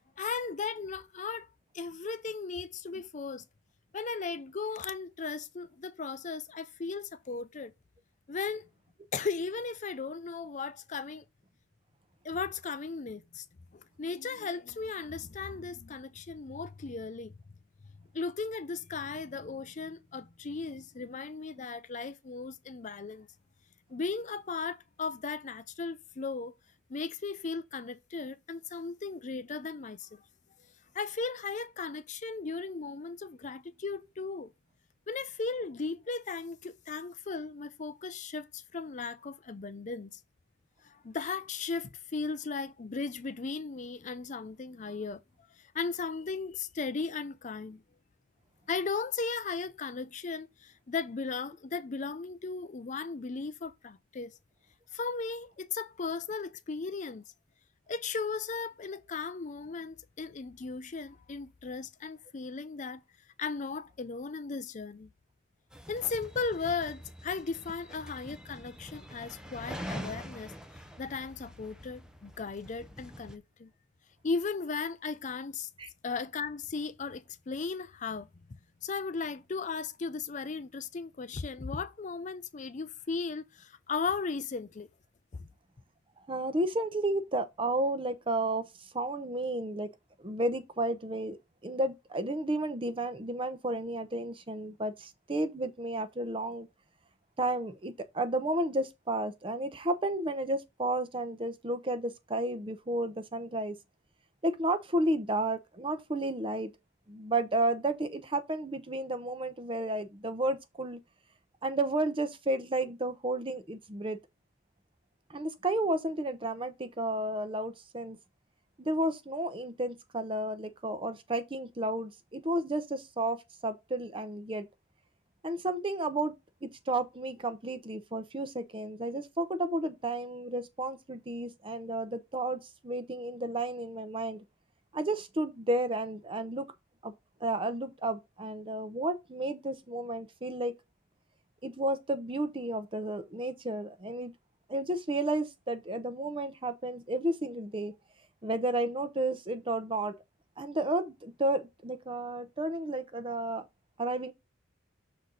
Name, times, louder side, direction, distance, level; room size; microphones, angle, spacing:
voice 1, 0.2-1.5 1.7-3.4 3.9-7.7 8.3-8.7 9.1-11.2 12.2-13.4 13.7-17.3 18.1-23.3 23.9-26.5 26.9-30.2 30.9-34.5 35.1-40.2 40.8-45.2 45.7-47.8 48.7-54.4 54.9-57.2 57.9-63.0 63.4-65.1 65.9-70.5 71.0-73.7 74.2-75.7 76.0-84.9 85.3-85.5, left 4 dB, 40° left, 0.5 m, -36 dB
sound 1, 65.7-73.4, equal, 5° right, 0.7 m, -45 dB
voice 2, 86.3-89.9 90.2-91.4 91.6-96.7 97.4-103.8 104.4-106.7 107.1-111.0 111.6-114.2 115.3-118.2 118.8-123.4 123.6-124.7 125.4-126.3 126.6-134.4 134.9-136.7 137.0-137.1 137.4-140.7 141.6-144.3 144.7-147.9 148.4-150.1 150.6-153.7 154.0-154.3, right 1 dB, 30° right, 0.8 m, -32 dB
6.4 x 4.1 x 3.9 m
head